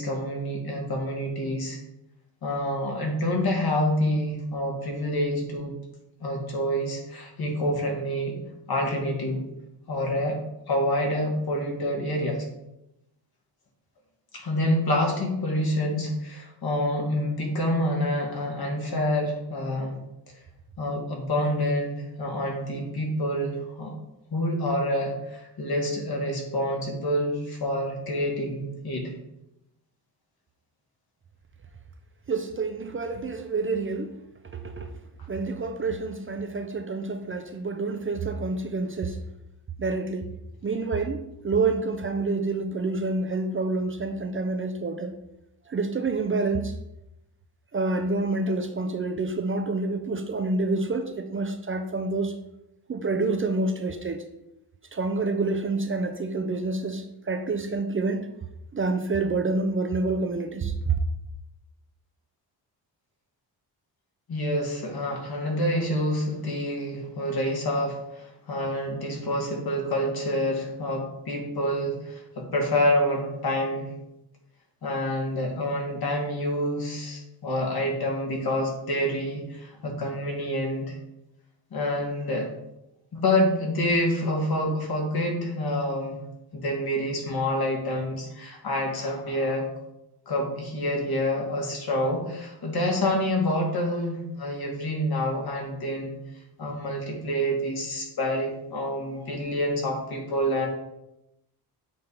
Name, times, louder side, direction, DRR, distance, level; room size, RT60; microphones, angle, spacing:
voice 1, 0.0-1.8 2.4-5.7 6.2-8.4 8.7-9.4 9.9-10.4 10.7-12.4 14.3-19.9 20.8-24.0 24.3-29.1 64.3-73.9 74.8-81.0 81.7-82.5 83.1-86.2 86.5-89.7 90.3-96.1 96.6-100.7, left 1 dB, 60° left, 0 dB, 1.9 m, -27 dB
voice 2, 32.3-34.1 34.5-34.9 35.3-39.2 39.8-40.3 40.6-45.1 45.7-46.8 47.7-52.4 52.9-54.2 54.9-58.3 58.7-61.0, right 3 dB, 30° right, 7 dB, 0.6 m, -28 dB
7.7 x 2.8 x 5.3 m, 0.87 s
cardioid pair, 75°, 42 cm